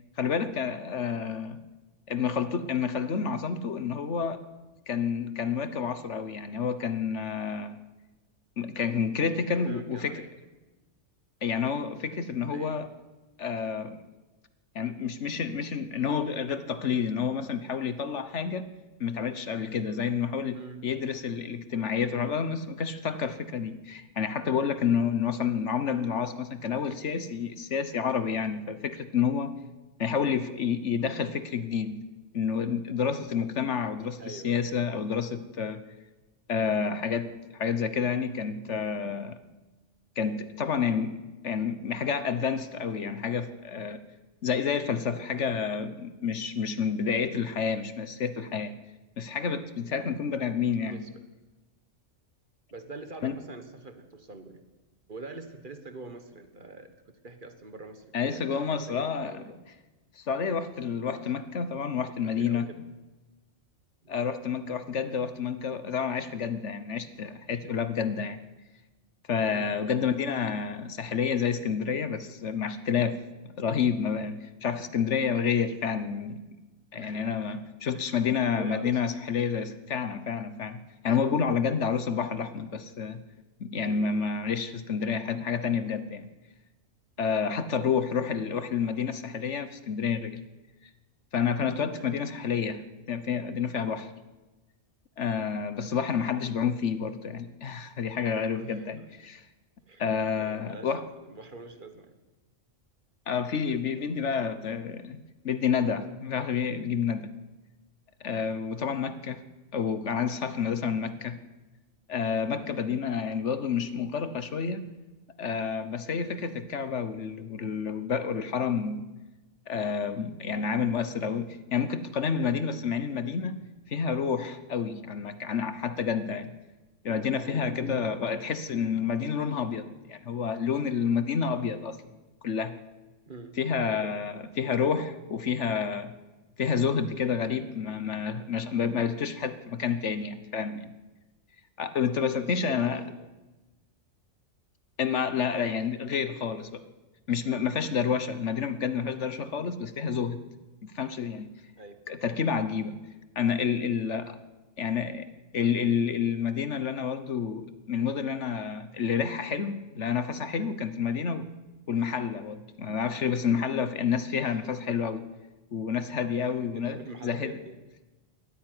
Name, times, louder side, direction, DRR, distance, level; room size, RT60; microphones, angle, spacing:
voice 1, 0.2-1.6 2.1-4.4 4.9-7.8 8.6-10.2 11.4-12.9 13.4-14.0 14.7-18.7 19.0-29.5 30.0-32.0 32.3-35.8 36.5-39.4 40.2-41.1 41.4-44.0 44.4-48.8 49.2-51.0 53.2-53.3 58.1-59.4 60.2-62.7 64.1-68.4 69.3-76.4 76.9-83.2 83.6-86.3 87.2-90.4 91.3-94.1 95.2-99.4 100.0-101.1 103.3-107.3 108.2-109.4 109.7-111.4 112.1-114.8 115.4-119.1 119.7-123.6 123.9-126.5 127.0-132.0 132.4-132.8 133.6-136.1 136.6-140.9 141.8-143.0 145.0-146.8 147.3-150.4 150.8-151.5 152.1-153.0 153.4-154.4 154.8-155.3 155.5-161.5 161.9-165.2 165.7-167.6, left 6 dB, 65° left, 12 dB, 1.3 m, -29 dB
voice 2, 9.5-10.3 12.5-12.8 20.5-20.8 34.2-34.6 50.8-51.1 52.7-54.6 55.1-59.7 62.4-62.8 64.0-64.2 69.5-69.7 76.9-77.4 77.9-78.2 78.5-79.0 81.7-81.8 87.2-87.4 91.9-92.1 95.8-96.0 98.6-99.1 99.8-100.0 100.4-102.2 108.5-108.6 112.6-112.7 127.8-128.0 133.3-133.6 133.9-134.2 142.2-143.3 147.6-147.7 151.7-152.0 164.3-164.6 166.3-167.8, right 3 dB, 40° right, 8 dB, 1.6 m, -45 dB
19.5 x 14.0 x 9.6 m, 1.2 s
omnidirectional pair, 1.3 m